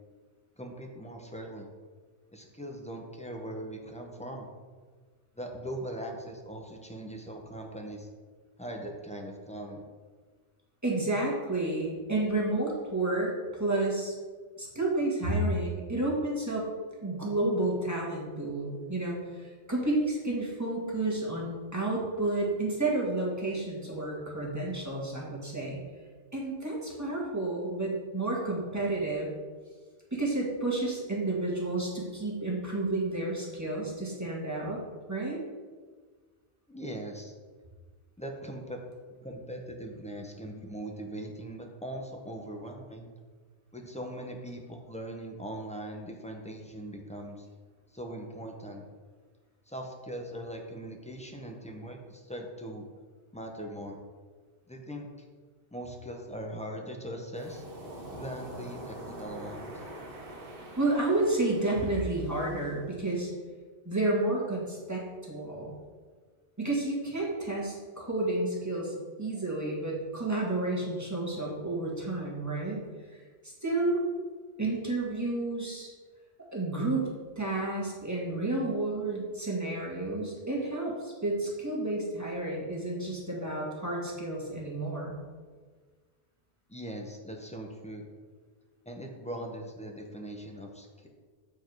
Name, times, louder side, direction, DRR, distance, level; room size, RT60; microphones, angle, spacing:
voice 1, 0.6-1.7 2.3-4.5 5.4-8.1 8.6-9.9 36.7-37.3 38.2-38.8 39.2-43.1 43.7-47.5 47.9-48.8 49.7-52.9 53.3-54.0 54.7-55.1 55.7-57.6 58.1-59.8 86.7-88.0 88.8-91.1, right 1 dB, 5° left, 2 dB, 0.8 m, -40 dB
voice 2, 10.8-13.3 13.6-14.1 14.6-16.7 17.0-19.4 19.7-25.8 26.3-29.3 30.1-34.8 35.1-35.4 60.8-63.3 63.8-65.7 66.6-68.9 69.2-73.2 73.4-74.0 74.6-75.9 76.5-77.1 77.3-85.1, right 2 dB, 15° right, -4 dB, 1.7 m, -31 dB
Waves surf, 57.4-62.8, right 1 dB, 55° right, 1.2 m, -44 dB
7.7 x 4.7 x 4.7 m, 1.5 s
omnidirectional pair, 1.2 m